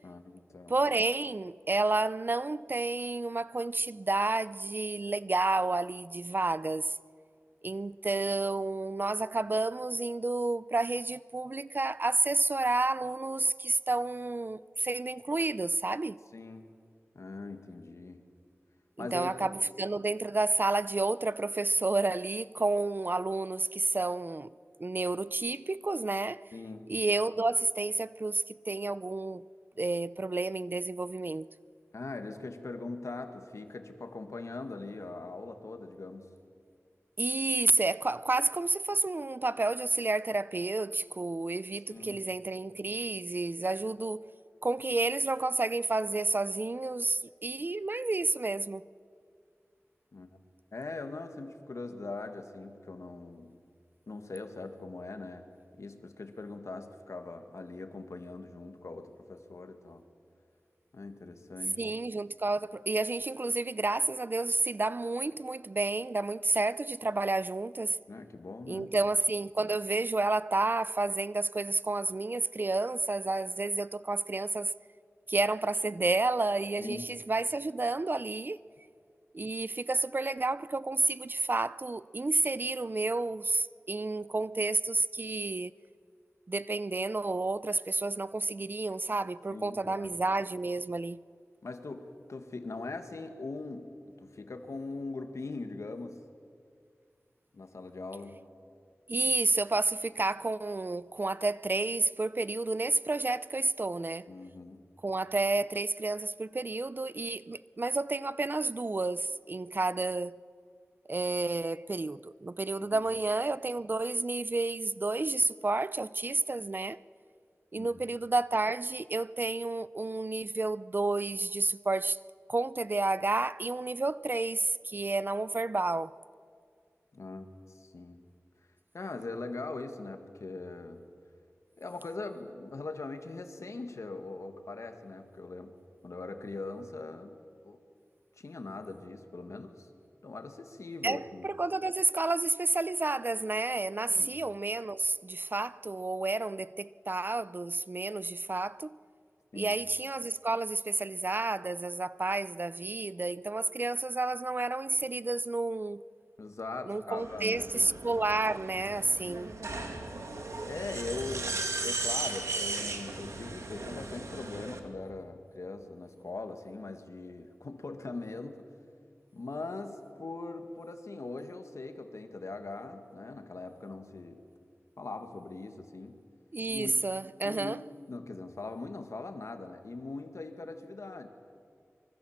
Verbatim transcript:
Ah, tá. Porém, ela não tem uma quantidade legal ali de vagas. Então, nós acabamos indo para a rede pública assessorar alunos que estão sendo incluídos, sabe? Sim. Ah, entendi. Mas Então, eu aí, acabo ficando dentro da sala de outra professora ali com alunos que são neurotípicos, né? sim. E eu dou assistência para os que têm algum eh, problema em desenvolvimento. Ah, era isso que eu ia te perguntar. Tu fica, tipo, acompanhando ali a aula toda, digamos. Isso, é qua- quase como se fosse um papel de auxiliar terapêutico. Evito que eles Sim. entrem em crises, ajudo com que eles não conseguem fazer sozinhos e mais isso mesmo. É, eu não, eu sempre tive curiosidade, assim, porque eu não, não sei ao certo como é, né? Isso, por isso que eu te perguntar se tu ficava ali acompanhando junto com a outra professora e tal. Ah, interessante. Sim, junto com a outra. pro- E a gente, inclusive, graças a Deus, se dá muito, muito bem, dá muito certo de trabalhar juntas. Ah, que bom, né? Então, assim, quando eu vejo ela tá fazendo as coisas com as minhas crianças, às vezes eu tô com as crianças que eram para ser dela, e a gente Sim. vai se ajudando ali. E fica super legal porque eu consigo, de fato, inserir o meus em contextos que, dependendo, outras pessoas não conseguiriam, sabe? Por Sim, conta da claro. amizade mesmo ali. Mas tu, tu fica, não é assim um, tu fica com um grupinho, digamos, na sala de aula. Isso, eu posso ficar com, com até três por período nesse projeto que eu estou, né? Uhum. Com até três crianças por período, e, mas eu tenho apenas duas em cada é, período. No período da manhã eu tenho dois níveis dois de suporte, autistas, né? E no período da tarde eu tenho um nível dois de suporte com T D A H e um nível três que é não verbal. Ah, sim. Ah, mas é legal isso, né? Porque é uma coisa relativamente recente, ao ao que parece, né? Porque eu lembro, quando eu era criança, não tinha nada disso, pelo menos não era acessível aqui. Por conta das escolas especializadas, né? Nasciam menos de fato, ou eram detectados menos de fato. E aí Sim. tinham as escolas especializadas, as APAES da vida. Então as crianças elas não eram inseridas num, Exato, num ficava. contexto escolar, né? Assim. É, eu, eu claro, eu, eu tive, eu tinha bastante problema quando eu era criança na escola, assim, mas de comportamento. Mas por, por assim, hoje eu sei que eu tenho T D A H, né? Naquela época não se falava sobre isso, assim. Muito, Isso, e aham. muito, não, quer dizer, não se falava muito, não se falava nada, né? E muita hiperatividade.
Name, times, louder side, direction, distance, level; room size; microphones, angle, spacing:
voice 1, 0.0-0.7 16.3-16.7 17.1-18.2 19.0-19.5 26.5-26.9 31.9-36.3 41.9-42.2 50.1-50.4 50.7-53.6 54.1-55.5 55.7-60.0 60.9-61.9 68.1-68.9 76.8-77.2 89.5-90.1 91.6-93.9 94.2-96.2 97.5-98.5 104.3-104.8 112.8-113.0 117.8-117.9 127.1-128.3 128.9-131.0 131.8-135.8 136.0-137.4 137.6-137.8 138.4-139.9 140.2-141.5 144.1-144.4 149.5-149.8 156.4-158.0 159.2-159.4 160.6-168.7 169.3-174.4 175.0-176.2 176.6-176.9 177.4-181.3, left 3 dB, 90° left, 1.9 m, -41 dB
voice 2, 0.7-7.0 7.6-16.2 19.0-24.5 24.8-26.5 26.9-29.4 29.8-31.5 37.2-44.3 44.6-48.8 61.8-68.0 68.7-74.7 75.3-78.6 79.3-85.7 86.5-91.2 99.1-104.3 105.0-110.4 111.1-117.0 117.7-122.2 122.5-126.1 141.0-149.0 149.5-156.0 156.8-159.5 176.5-177.8, right 3 dB, 45° right, 0.6 m, -30 dB
sound 1, 157.2-164.8, right 3 dB, 75° right, 2.4 m, -37 dB
24.5 x 23.5 x 7.4 m
wide cardioid pair, 65°, 5 cm